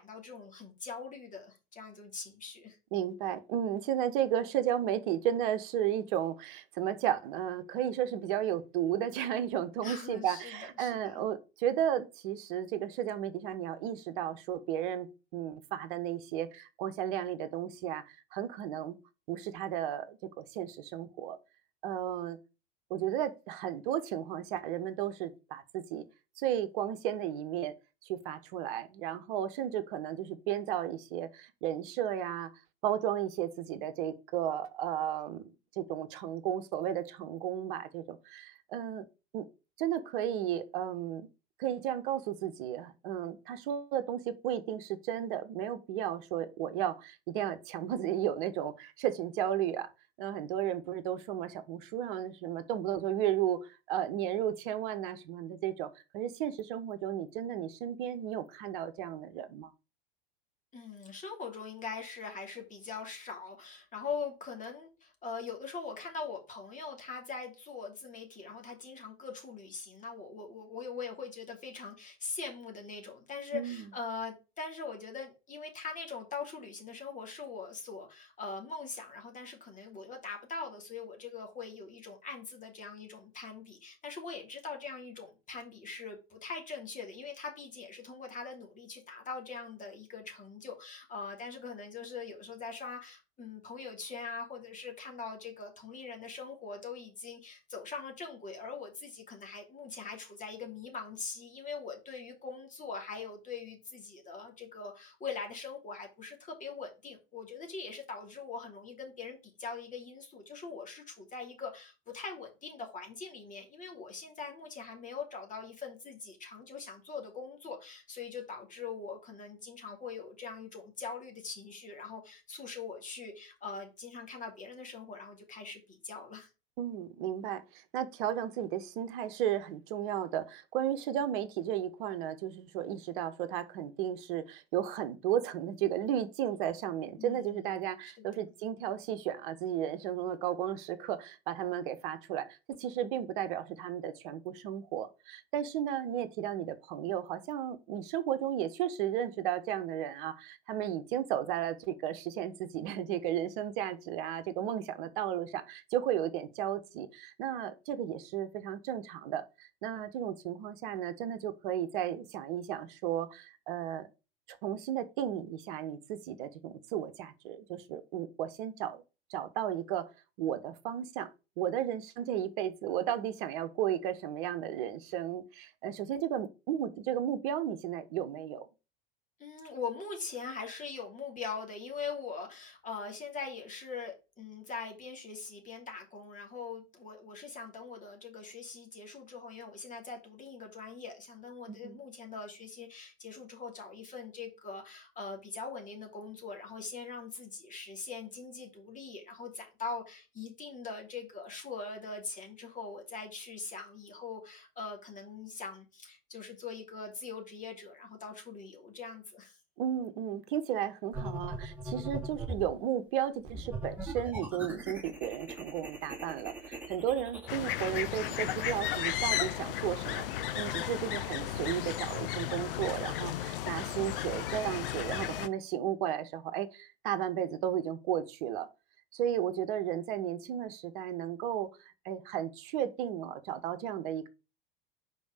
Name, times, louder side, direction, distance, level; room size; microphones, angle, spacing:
voice 1, 0.0-2.8 9.8-11.2 60.7-126.5 137.2-137.7 138.2-138.5 179.4-209.6, left 5 dB, 25° left, 2.7 m, -42 dB
voice 2, 2.9-19.0 19.3-21.4 21.8-22.4 22.9-26.0 26.4-27.8 28.0-32.5 32.8-35.5 35.8-39.1 39.3-39.5 39.8-41.3 41.6-49.9 50.2-59.7 73.5-73.9 126.8-164.1 164.5-169.0 169.3-170.1 170.4-171.3 171.6-178.7 191.7-192.0 209.8-220.3 220.5-228.7 229.1-234.3, right 11 dB, 60° right, 1.1 m, -34 dB
sound 1, 211.1-212.7 213.4-219.0, right 2 dB, 5° right, 2.0 m, -41 dB
sound 2, 217.5-225.5, left 12 dB, 65° left, 0.6 m, -34 dB
5.3 x 4.6 x 6.3 m
figure-of-eight pair, 85°, 29 cm